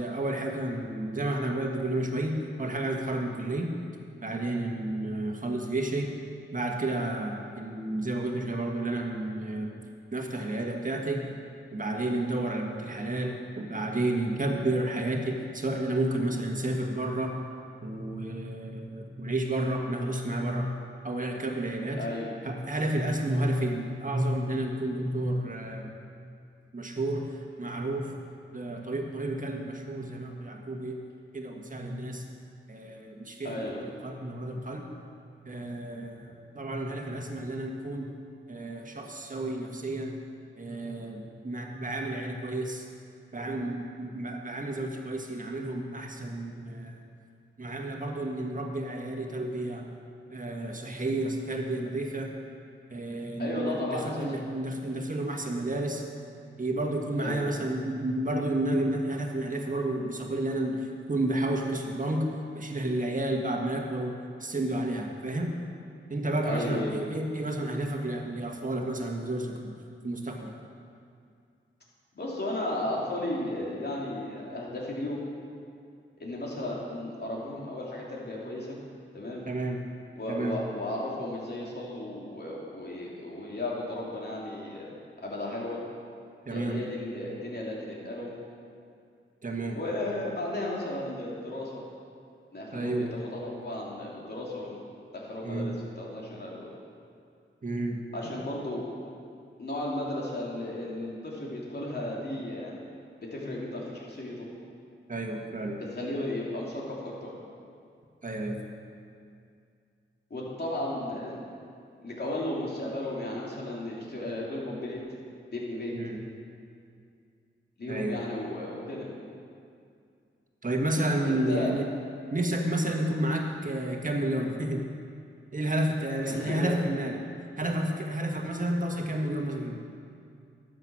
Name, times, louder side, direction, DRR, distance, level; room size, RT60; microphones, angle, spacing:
voice 1, 0.0-3.7 4.2-6.1 6.5-9.7 10.1-11.3 11.7-17.4 17.8-20.7 21.0-22.0 22.4-25.9 26.7-28.1 28.5-31.0 31.3-32.2 32.7-34.8 35.4-38.1 38.5-40.2 40.6-42.8 43.3-47.0 47.6-49.9 50.3-52.3 52.9-56.0 56.6-62.3 62.5-65.5 66.1-69.7 70.0-70.5 79.5-79.8 80.3-80.6 86.4-86.8 89.4-89.8 92.7-93.1 95.4-95.8 97.6-98.0 105.1-105.8 108.2-108.6 115.9-116.2 117.9-118.2 120.6-121.9 122.3-124.8 125.5-127.2 127.6-129.8, right 1 dB, 40° right, 1 dB, 1.6 m, -31 dB
voice 2, 22.0-22.3 33.4-33.8 53.4-54.3 57.2-57.4 66.4-67.0 72.1-75.2 76.2-78.8 79.1-79.4 80.2-84.9 85.2-85.8 86.5-88.3 89.7-91.8 92.5-94.7 95.1-96.7 98.1-98.8 99.6-102.7 103.3-104.5 105.8-107.3 110.3-111.4 112.0-115.0 115.5-115.9 117.8-119.1 121.2-121.7 126.3-126.7, left 1 dB, 50° left, -4 dB, 3.0 m, -34 dB
12.0 x 7.9 x 6.2 m, 2.4 s
cardioid pair, 60°, 21 cm